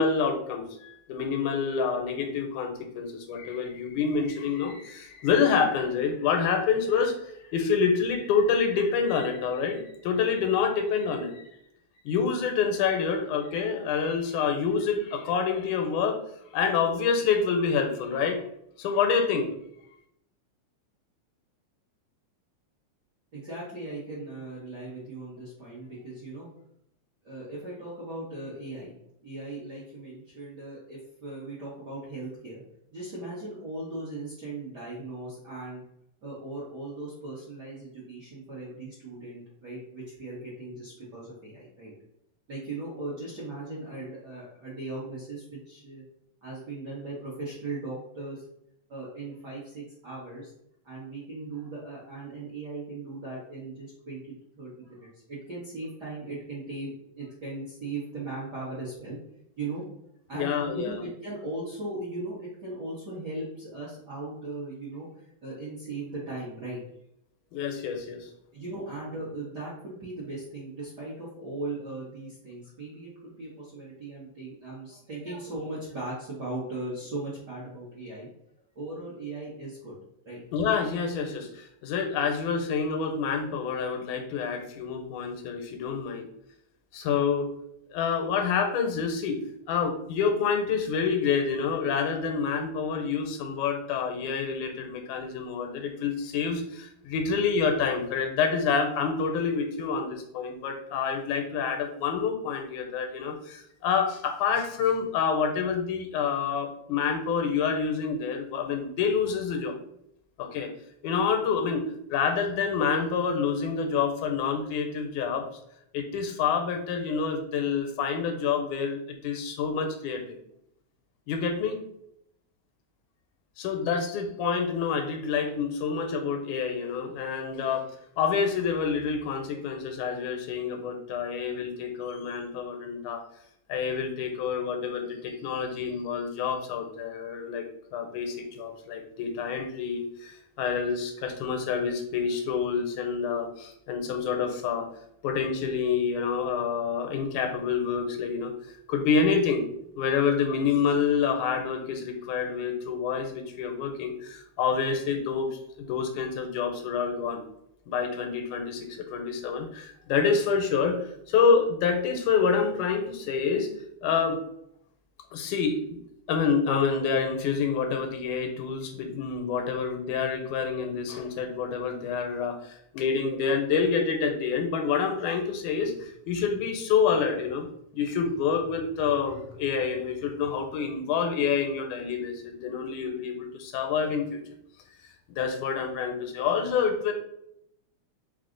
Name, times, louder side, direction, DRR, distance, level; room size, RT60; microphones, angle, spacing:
voice 1, 0.0-7.1 7.5-11.4 12.1-16.2 16.5-18.4 18.8-19.5 60.3-61.0 67.5-68.3 80.5-86.3 86.9-87.5 87.9-89.4 89.7-109.7 110.4-110.7 111.0-115.4 115.9-120.4 121.3-121.8 123.6-127.9 128.2-133.2 133.7-137.6 137.9-144.9 145.2-148.5 148.9-149.7 150.0-155.5 155.8-157.4 157.9-163.7 164.0-164.4 165.3-166.0 166.3-184.4 185.3-187.1, left 6 dB, 85° left, 5 dB, 2.0 m, -27 dB
voice 2, 23.3-26.5 27.2-32.6 32.9-35.8 36.2-41.9 42.5-46.0 46.4-48.4 48.9-50.5 50.8-59.2 59.6-59.8 60.3-66.8 68.5-78.3 78.7-80.0 80.2-80.4, right 2 dB, 65° right, -8 dB, 1.0 m, -38 dB
4.7 x 2.0 x 3.7 m, 0.74 s
omnidirectional pair, 3.4 m